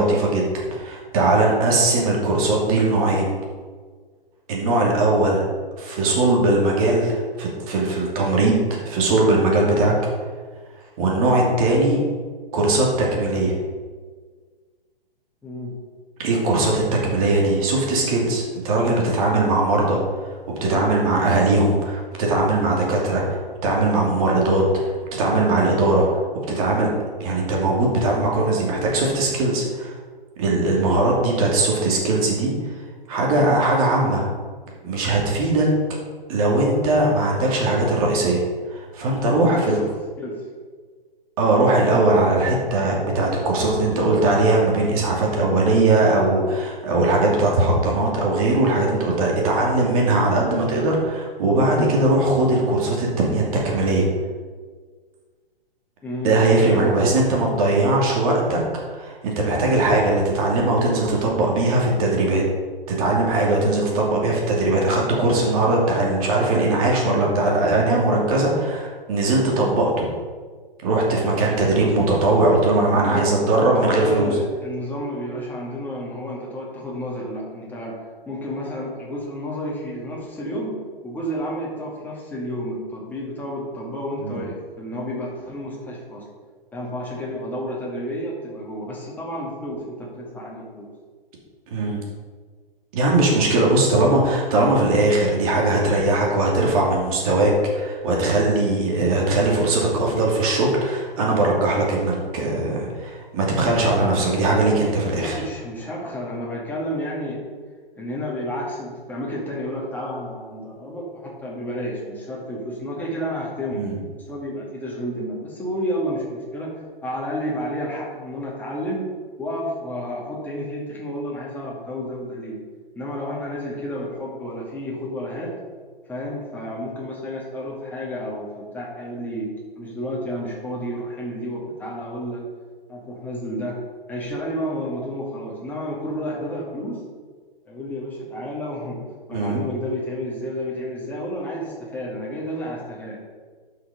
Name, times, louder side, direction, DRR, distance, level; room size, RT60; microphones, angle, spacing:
voice 1, 0.0-3.3 4.5-5.5 5.8-9.9 11.0-12.0 12.5-13.6 16.2-20.0 20.6-24.6 25.2-26.1 26.5-26.9 27.2-29.9 30.4-32.5 33.1-34.2 34.8-35.7 36.3-38.4 38.7-39.8 41.4-54.1 56.2-58.6 58.9-62.4 62.9-70.1 70.8-74.3 84.2-84.4 91.7-92.0 92.9-105.4 113.7-114.0 139.3-139.6, right 2 dB, 40° right, -2 dB, 2.6 m, -20 dB
voice 2, 15.4-15.7 17.1-17.2 39.4-39.9 40.2-40.4 56.0-56.4 56.7-57.3 72.9-73.4 73.7-80.8 81.0-86.3 86.7-90.9 103.9-104.2 105.2-107.4 108.0-113.8 114.3-116.7 117.0-119.1 119.4-122.6 122.9-125.6 126.1-129.5 129.8-132.4 132.9-133.8 134.1-137.0 137.7-139.0 139.3-143.2, equal, 5° left, -4 dB, 2.1 m, -31 dB
11.5 x 5.9 x 5.0 m, 1.5 s
figure-of-eight pair, 125°, 29 cm